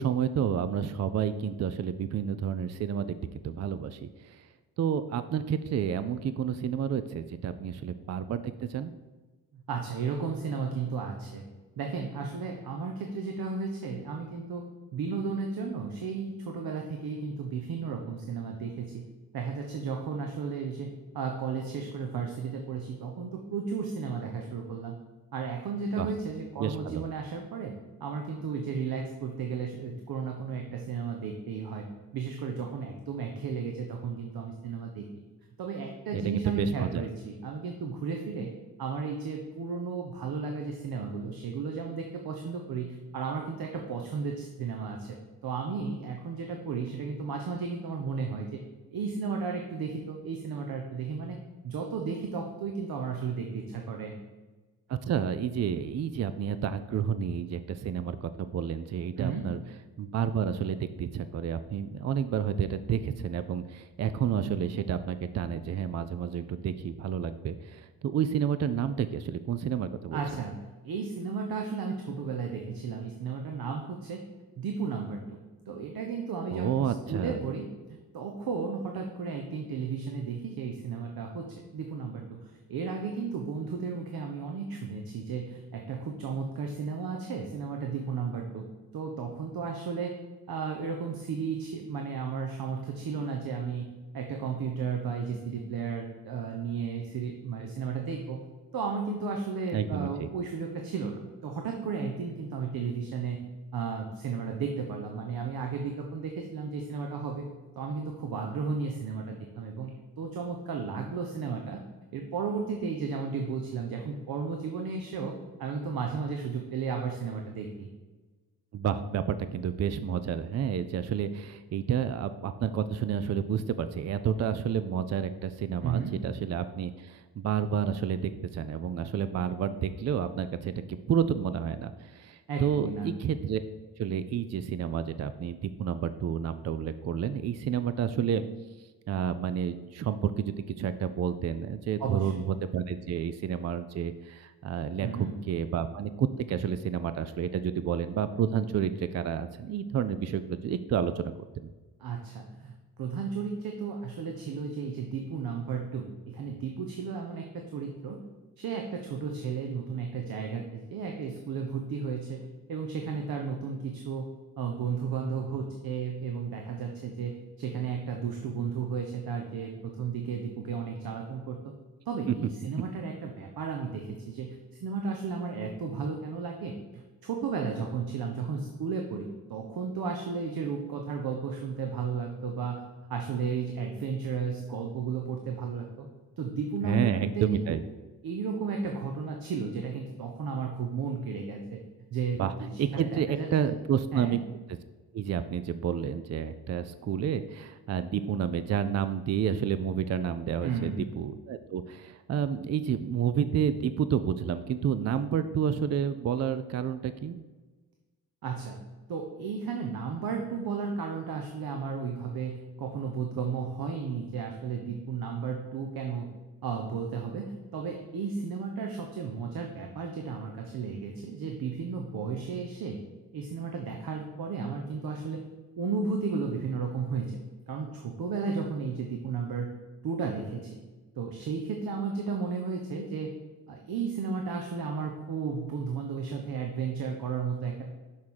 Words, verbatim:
সময় তো আমরা সবাই কিন্তু আসলে বিভিন্ন ধরনের সিনেমা দেখতে কিন্তু ভালোবাসি। তো আপনার ক্ষেত্রে এমন কি কোনো সিনেমা রয়েছে যেটা আপনি আসলে বারবার দেখতে চান? আচ্ছা, এরকম সিনেমা কিন্তু আছে। দেখেন, আসলে আমার ক্ষেত্রে যেটা হয়েছে, আমি কিন্তু বিনোদনের জন্য সেই ছোটবেলা থেকেই কিন্তু বিভিন্ন রকম সিনেমা দেখেছি। দেখা যাচ্ছে যখন আসলে ওই যে আ কলেজ শেষ করে ভার্সিটিতে পড়েছি, তখন তো প্রচুর সিনেমা দেখা শুরু করলাম। আর এখন যেটা বাহ! হয়েছে যে বেশ ভালো। কর্মজীবনে আসার পরে আমার কিন্তু ওই যে রিল্যাক্স করতে গেলে স কোনো না কোনো একটা সিনেমা দেখতেই হয়। বিশেষ করে যখন একদম একঘেয়ে লেগেছে, তখন কিন্তু আমি সিনেমা দেখি। তবে একটা এটা জিনিস কিন্তু আমি বেশ খেয়াল মজার। করেছি, আমি কিন্তু ঘুরে ফিরে আমার এই যে পুরনো ভালো লাগা যে সিনেমাগুলো, সেগুলো যেমন দেখতে পছন্দ করি, আর আমার কিন্তু একটা পছন্দের সিনেমা আছে। তো আমি এখন যেটা করি সেটা কিন্তু মাঝে, মাঝে কিন্তু আমার মনে হয় যে, এই সিনেমাটা আরেকটু দেখি তো, এই সিনেমাটা আরেকটু দেখি। মানে যত দেখি ততই কিন্তু আমার আসলে দেখতে ইচ্ছা করে। আচ্ছা, এই যে এই যে আপনি এত আগ্রহ নিয়ে এই যে একটা সিনেমার কথা বললেন যে এইটা হুম, আপনার বারবার আসলে দেখতে ইচ্ছা করে। আপনি অনেকবার হয়তো এটা দেখেছেন এবং এখনো আসলে সেটা আপনাকে টানে যে হ্যাঁ, মাঝে, মাঝে একটু দেখি ভালো লাগবে। তো ওই সিনেমাটার নামটা কি আসলে? কোন সিনেমার কথা বলছেন? আচ্ছা। এই সিনেমাটা আসলে আমি ছোটবেলায় দেখেছিলাম। এই সিনেমাটার নাম হচ্ছে 'দীপু নাম্বার টু'। তো এটা কিন্তু আমি ও যখন আচ্ছা। স্কুলে পড়ি, তখন হঠাৎ করে একদিন টেলিভিশনে দেখি যে এই সিনেমাটা হচ্ছে 'দীপু নাম্বার টু'। এর আগে কিন্তু বন্ধুদের মুখে আমি অনেক শুনেছি যে, একটা খুব চমৎকার সিনেমা আছে, সিনেমাটা 'দীপু নাম্বার টু'। তো তখন তো আসলে আ এরকম সিডি ছি মানে আমার সামর্থ্য ছিল না যে আমি একটা কম্পিউটার বা এই যে সিডি প্লেয়ার আ নিয়ে সিডি মানে সিনেমাটা দেখব। তো আমার কিন্তু আসলে আ একদমই ঠিক। ওই সুযোগটা ছিল না। তো হঠাৎ করে একদিন কিন্তু আমি টেলিভিশনে আ সিনেমাটা দেখতে পারলাম। মানে আমি আগে বিজ্ঞাপন দেখেছিলাম যে এই সিনেমাটা হবে। তো আমি কিন্তু খুব আগ্রহ নিয়ে সিনেমাটা দেখলাম এবং এত চমৎকার লাগলো সিনেমাটা। এর পরবর্তীতে এই যে যেমনটি বলছিলাম যে এখন কর্মজীবনে এসেও আমি কিন্তু মাঝে, মাঝে সুযোগ পেলেই আবার সিনেমাটা দেখি। বাহ! ব্যাপারটা কিন্তু বেশ মজার। হ্যাঁ? এই যে আসলে এইটা আপ আপনার কথা শুনে আসলে বুঝতে পারছি। এতটা আসলে মজার একটা হু, সিনেমা হু। যেটা আসলে আপনি বারবার আসলে দেখতে চান এবং আসলে বারবার দেখলেও আপনার কাছে এটা কি পুরাতন মনে হয় না। তো একদমই না। এই ক্ষেত্রে আসলে এই যে সিনেমা যেটা আপনি 'দীপু নাম্বার টু' নামটা উল্লেখ করলেন, এই সিনেমাটা আসলে আ মানে সম্পর্কে যদি কিছু একটা বলতেন যে ধরুন অবশ্যই। হতে পারে যে এই সিনেমার যে আ হু, হু। লেখক কে বা মানে কোত্থেকে আসলে সিনেমাটা আসলো এটা যদি বলেন বা প্রধান চরিত্রে কারা আছেন, এই ধরনের বিষয়গুলো যদি একটু আলোচনা করতেন। আচ্ছা। প্রধান চরিত্রে তো আসলে ছিল যে এই যে দীপু নাম্বার টু। এখানে দীপু ছিল এমন একটা চরিত্র, সে একটা ছোট ছেলে নতুন একটা জায়গাতে যেয়ে একটা স্কুলে ভর্তি হয়েছে এবং সেখানে তার নতুন কিছু আ বন্ধু-বান্ধব হচ্ছে এবং দেখা যাচ্ছে যে সেখানে একটা দুষ্টু বন্ধু হয়েছে তার যে প্রথম দিকে দীপুকে অনেক জ্বালাতন করত। তবে এই সিনেমাটার একটা ব্যাপার আমি দেখেছি যে সিনেমাটা আসলে আমার এত ভালো কেন লাগে? ছোটবেলায় যখন ছিলাম, যখন স্কুলে পড়ি, তখন তো আসলে এই যে রূপকথার গল্প শুনতে ভালো লাগতো বা আসলে এই যে অ্যাডভেঞ্চারাস গল্পগুলো পড়তে ভালো লাগতো। তো দীপু নাম্বার হ্যাঁ, টু তে একদমই কিন্তু তাই। এইরকম একটা ঘটনা ছিল যেটা কিন্তু তখন আমার খুব মন কেড়ে গেছে। যে বাহ! সেখানে এক্ষেত্রে দেখা একটা যাচ্ছে প্রশ্ন হ্যাঁ, আমি করতে চাই। এই যে আপনি যে বললেন যে একটা স্কুলে আ দীপু নামে যার নাম দিয়ে আসলে মুভিটার নাম দেওয়া হয়েছে হুম। দীপু। হ্যাঁ? তো আম এই যে মুভিতে দীপু তো বুঝলাম। কিন্তু নাম্বার টু আসলে বলার কারণটা কি? আচ্ছা। তো এইখানে নাম্বার টু বলার কারণটা আসলে আমার ওইভাবে কখনো বোধগম্য হয়নি যে আসলে দীপুর নাম্বার টু কেন আ বলতে হবে। তবে এই সিনেমাটার সবচেয়ে মজার ব্যাপার যেটা আমার কাছে লেগেছে যে বিভিন্ন বয়সে এসে এই সিনেমাটা দেখার পরে আমার কিন্তু আসলে অনুভূতিগুলো বিভিন্ন রকম হয়েছে। কারণ ছোটবেলায় যখন এই যে দীপু নাম্বার টু টা দেখেছি, তো সেই ক্ষেত্রে আমার যেটা মনে হয়েছে যে আ এই সিনেমাটা আসলে আমার খুব বন্ধু-বান্ধবের সাথে অ্যাডভেঞ্চার করার মতো একটা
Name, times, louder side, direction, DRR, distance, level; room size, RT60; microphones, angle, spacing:
voice 1, 0.0-3.2 3.4-4.4 4.8-8.9 26.0-26.1 26.6-27.0 36.1-37.0 54.9-59.6 60.0-70.2 76.5-77.4 99.7-100.3 118.7-133.6 134.0-138.5 139.1-151.7 172.3-172.4 186.8-187.8 192.4-192.5 192.8-194.4 195.1-207.4, right 8 dB, 45° right, 12 dB, 0.4 m, -30 dB
voice 2, 9.5-11.4 11.8-14.6 14.9-19.0 19.3-25.0 25.3-31.9 32.1-35.1 35.6-38.5 38.8-45.2 45.4-48.6 48.9-51.4 51.6-54.1 59.2-59.5 70.1-70.6 70.8-74.2 74.6-75.4 75.7-81.5 81.7-88.7 88.9-90.1 90.5-98.4 98.7-103.4 103.7-107.4 107.8-111.8 112.1-115.3 115.6-117.9 125.8-126.1 132.5-133.1 142.0-142.3 145.0-145.3 152.0-158.2 158.6-164.3 164.6-171.7 172.1-176.7 177.2-182.8 183.1-186.1 186.4-187.8 188.2-191.8 192.1-193.7 194.1-194.4 200.6-201.0 208.4-208.8 209.1-216.3 216.6-223.0 223.3-225.4 225.8-227.4 227.7-229.7 230.0-230.8 231.2-233.3 233.7-237.8, right 5 dB, 70° right, 2 dB, 0.9 m, -34 dB
6.4 x 3.6 x 6.1 m, 1.2 s
cardioid pair, 75°, 37 cm